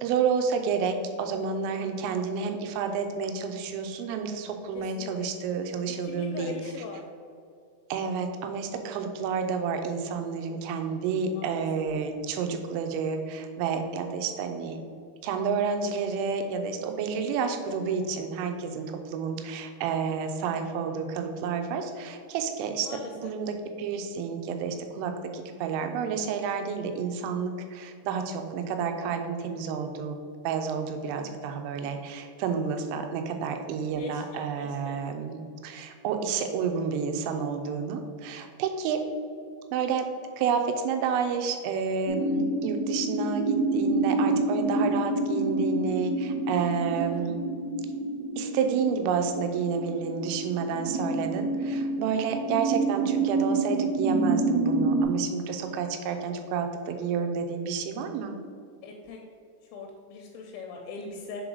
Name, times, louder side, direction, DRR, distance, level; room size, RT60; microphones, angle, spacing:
voice 1, 0.0-6.5 7.9-14.8 15.2-22.9 23.2-30.2 30.4-39.0 39.7-40.1 40.4-47.4 48.4-58.3, right 6 dB, 90° right, 5 dB, 3.2 m, -30 dB
voice 2, 4.7-5.3 5.9-7.0 10.5-10.6 11.3-11.6 22.8-23.3 34.0-35.0 47.0-47.2 58.8-59.2 59.7-61.4, left 4 dB, 85° left, 2 dB, 2.8 m, -41 dB
sound 1, 42.1-55.0, right 2 dB, 70° right, 3.2 m, -28 dB
7.0 x 3.9 x 4.6 m, 2.3 s
omnidirectional pair, 5.7 m